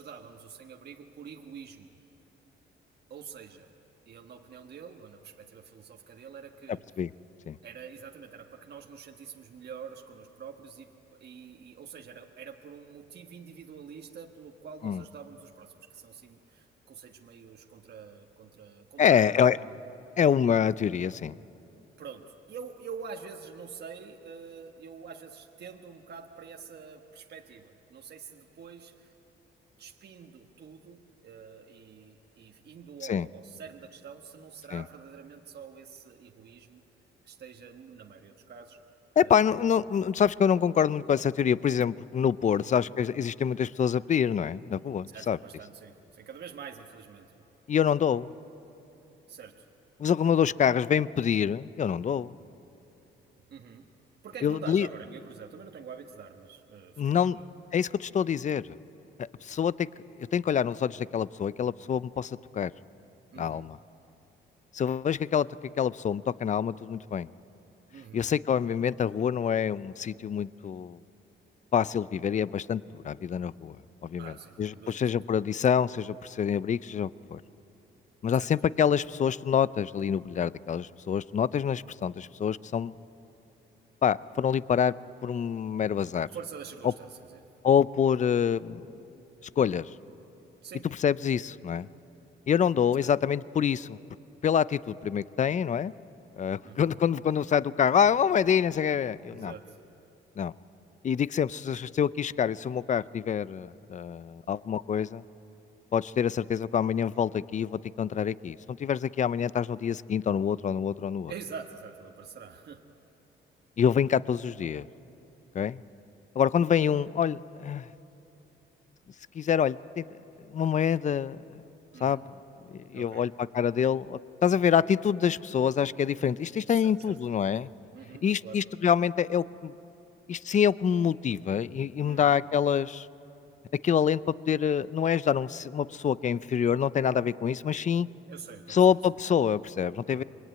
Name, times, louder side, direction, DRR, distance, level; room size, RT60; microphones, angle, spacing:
voice 1, 0.0-1.9 3.1-3.7 4.1-6.8 7.6-10.9 11.2-19.4 22.0-29.1 29.8-36.8 37.2-38.8 39.2-39.5 42.5-42.9 45.1-47.3 49.3-49.7 53.4-53.9 54.2-57.5 63.3-63.7 67.9-68.3 74.2-75.4 78.3-78.5 86.0-87.5 90.6-90.9 93.0-93.1 96.6-97.0 99.3-99.8 111.3-112.8 121.9-122.2 122.9-123.3 126.6-127.2 127.9-128.6 132.0-132.4 138.3-139.0 140.1-140.2, right 6 dB, 55° right, 3 dB, 1.4 m, -46 dB
voice 2, 19.0-19.6 20.2-21.3 33.1-33.3 34.7-34.8 39.2-45.4 47.7-48.3 50.0-52.3 54.4-54.9 57.0-57.4 57.7-58.8 59.4-59.9 60.2-62.7 63.4-63.8 64.7-65.5 65.8-67.3 68.1-71.0 71.7-73.8 74.0-74.3 74.6-77.4 78.2-82.9 84.0-84.9 85.2-86.3 87.6-88.8 89.6-89.9 91.0-91.9 92.5-94.0 94.4-95.9 96.4-99.5 100.4-100.5 101.0-105.2 105.9-111.3 113.8-114.9 115.5-115.8 116.4-117.9 119.3-120.0 120.5-121.4 122.0-122.2 122.7-127.7 128.2-129.7 130.3-133.1 133.8-138.1 138.7-140.2, left 8 dB, 40° left, 18 dB, 0.5 m, -26 dB
26.5 x 22.0 x 9.3 m, 3.0 s
cardioid pair, 90°, 20 cm